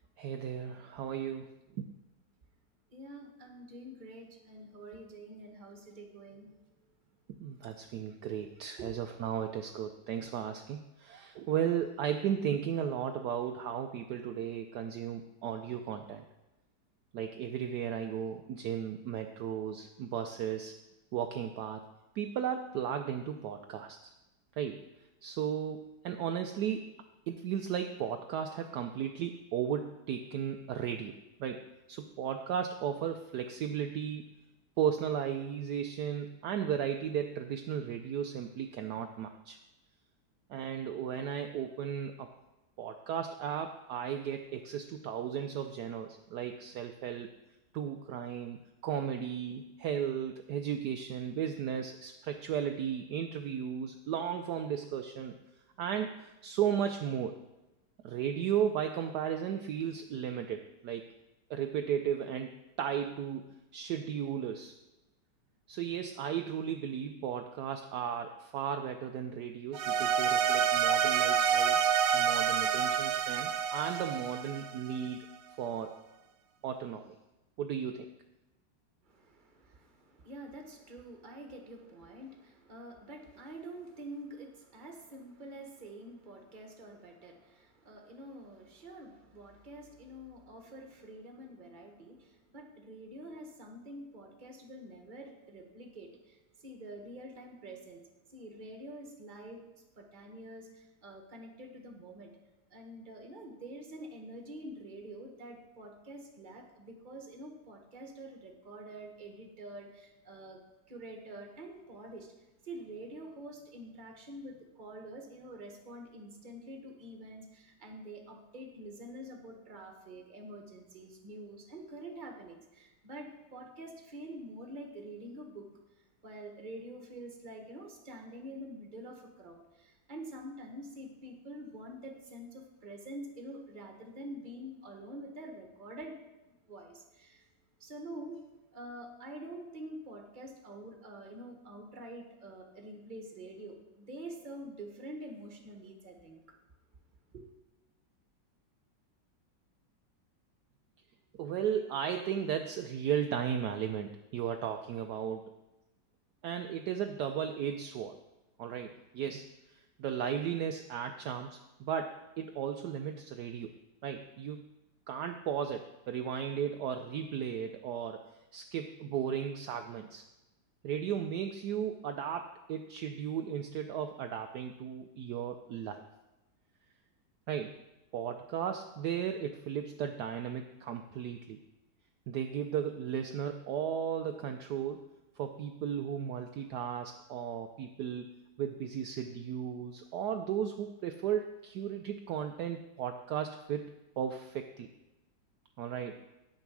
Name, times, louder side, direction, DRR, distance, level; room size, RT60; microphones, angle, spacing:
voice 1, 0.2-2.0 7.4-16.2 17.1-20.8 21.1-21.8 22.1-24.1 24.6-24.9 25.2-26.9 27.3-34.3 34.8-39.6 40.5-42.3 42.8-47.3 47.7-48.6 48.8-55.3 55.8-57.4 58.0-61.0 61.5-64.7 65.7-71.8 72.1-75.3 75.6-75.9 76.6-77.2 77.6-78.1 151.4-155.5 156.4-158.2 158.6-163.7 164.0-164.7 165.1-168.2 168.5-170.2 170.8-176.0 177.5-177.8 178.1-181.6 182.3-185.1 185.4-194.9 195.8-196.2, right 9 dB, 70° right, 6 dB, 1.1 m, -35 dB
voice 2, 2.9-6.5 8.8-9.0 79.1-96.4 96.6-98.0 98.3-99.6 100.0-102.3 102.7-110.6 110.9-112.3 112.6-125.7 126.2-136.1 136.7-137.5 137.8-138.4 138.7-146.4 147.3-147.5, right 1 dB, 30° right, 3 dB, 1.3 m, -47 dB
sound 1, 69.7-75.1, right 8 dB, 90° right, 1.3 m, -28 dB
9.2 x 6.6 x 6.1 m, 1.0 s
omnidirectional pair, 2.0 m